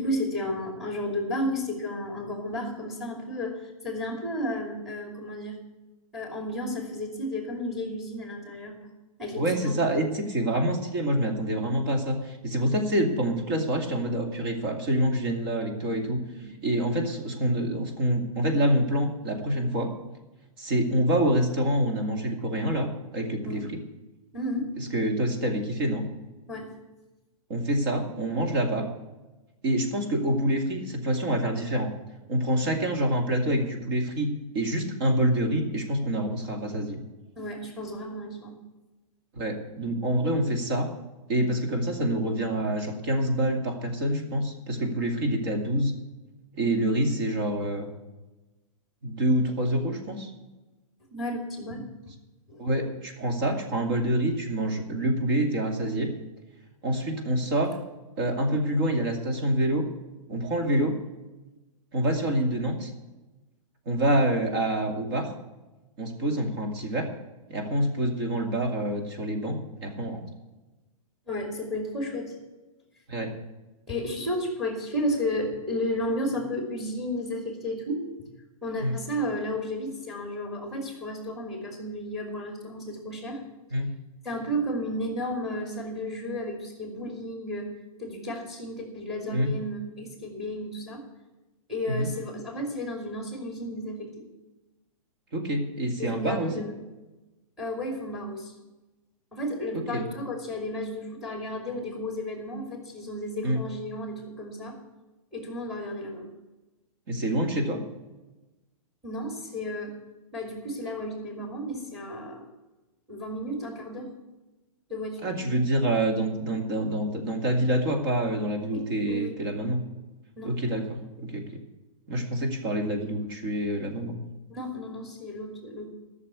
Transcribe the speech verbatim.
Du coup, c'était un, un genre de bar, oui, c'était qu'un un grand bar comme ça, un peu. euh, ça faisait un peu, euh, euh, comment dire, euh, ambiance, ça faisait, tu sais, des- comme une vieille usine à l'intérieur, avec les Ouais, petites c'est lampes. ça. Et tu sais que c'est vraiment stylé. Moi, je m'attendais vraiment pas à ça. Et c'est pour ça, tu sais, pendant toute la soirée, j'étais en mode, oh purée, il faut absolument que je vienne là avec toi et tout. Et en fait, ce ce qu'on, ce qu'on, en fait, là, mon plan, la prochaine fois, c'est on va au restaurant où on a mangé le coréen, là, avec le poulet Mhm. frit. Mhm. Parce que toi aussi, t'avais kiffé, non? Ouais. On fait ça, on mange là-bas. Et je pense qu'au poulet frit, cette fois-ci, on va faire différent. On prend chacun, genre, un plateau avec du poulet frit et juste un bol de riz. Et je pense qu'on a- on sera rassasié. Ouais, je pense vraiment à toi. Ouais, donc en vrai, on fait ça. Et parce que comme ça, ça nous revient à genre quinze balles par personne, je pense. Parce que le poulet frit, il était à douze. Et le riz, c'est genre euh, deux ou trois euros, je pense. Ouais, le petit bol. Ouais, tu prends ça, tu prends un bol de riz, tu manges le poulet et t'es rassasié. Ensuite, on sort. Euh, un peu plus loin, il y a la station de vélo. On prend le vélo, on va sur l'île de Nantes, on va euh, à- au bar, on se pose, on prend un petit verre. Et après, on se pose devant le bar euh, sur les bancs. Et après, on rentre. Ouais, ça peut être trop chouette. Ouais. Et je suis sûre que tu pourrais kiffer parce que le- l'ambiance un peu usine, désaffectée et tout. On a Mm, ça euh, là où j'habite, c'est un genre. En fait, il faut restaurant, mais personne ne y va pour le restaurant, c'est trop cher. mm. C'est un peu comme une énorme euh, salle de jeu avec tout ce qui est bowling, euh, peut-être du karting, peut-être du laser Mm, game, escape game, tout ça. Et euh, mhm. c'est, en fait, c'est dans une ancienne usine désaffectée. Ok. Et c'est Et un il y a bar aussi? plein. Euh, ouais, ils font bar aussi. En fait, la plupart du Ok. temps, quand il y a des matchs de foot à regarder ou des gros événements, en fait, ils ont des Mm. écrans géants, des trucs comme ça. Et tout le monde va regarder là-bas. Mais c'est loin de chez toi? Non, c'est. euh, Bah, du coup, c'est là où habitent mes parents, mais c'est à vingt minutes, un quart d'heure de Ah, voiture. tu veux dire euh, dans, dans, dans, dans, dans ta ville à toi, pas euh, dans la ville où Oui, oui, t'es, oui. t'es là maintenant. Non, Ok, d'accord. Ok, ok. Moi, je pensais que tu parlais de la ville où tu es euh, là maintenant. non, non, non, c'est l'autre, l'autre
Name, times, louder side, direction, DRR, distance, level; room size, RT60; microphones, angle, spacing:
voice 1, 0.0-5.6 6.1-8.9 9.2-9.8 16.4-16.6 23.4-23.7 24.3-24.8 26.5-26.7 37.4-38.6 51.1-51.8 52.5-52.6 71.3-72.3 73.9-78.3 78.6-83.4 84.2-87.7 88.0-91.0 91.7-94.3 96.0-96.8 97.6-98.5 99.3-104.8 105.3-106.2 109.0-110.0 110.3-112.4 113.1-114.1 114.9-115.3 118.7-119.3 120.4-120.5 124.5-125.9, left 1 dB, ahead, 1 dB, 2.7 m, -33 dB
voice 2, 9.4-16.2 16.6-19.9 20.6-22.9 23.1-23.8 24.8-26.0 27.5-28.8 29.6-31.9 32.3-37.0 39.3-40.9 41.3-45.9 46.6-47.9 49.0-50.3 52.6-56.1 56.8-57.7 58.2-59.8 60.3-61.0 61.9-62.9 63.9-65.3 66.0-67.1 67.5-69.5 69.8-70.2 73.1-73.3 78.8-78.9 83.7-83.9 89.3-89.5 91.9-92.1 95.3-96.6 99.7-100.1 103.4-103.6 107.1-107.8 115.2-119.8 120.4-121.5 122.1-124.2, right 1 dB, 40° right, 3 dB, 2.4 m, -26 dB
13.5 x 6.8 x 8.3 m, 1.1 s
hypercardioid pair, 160°, 18 cm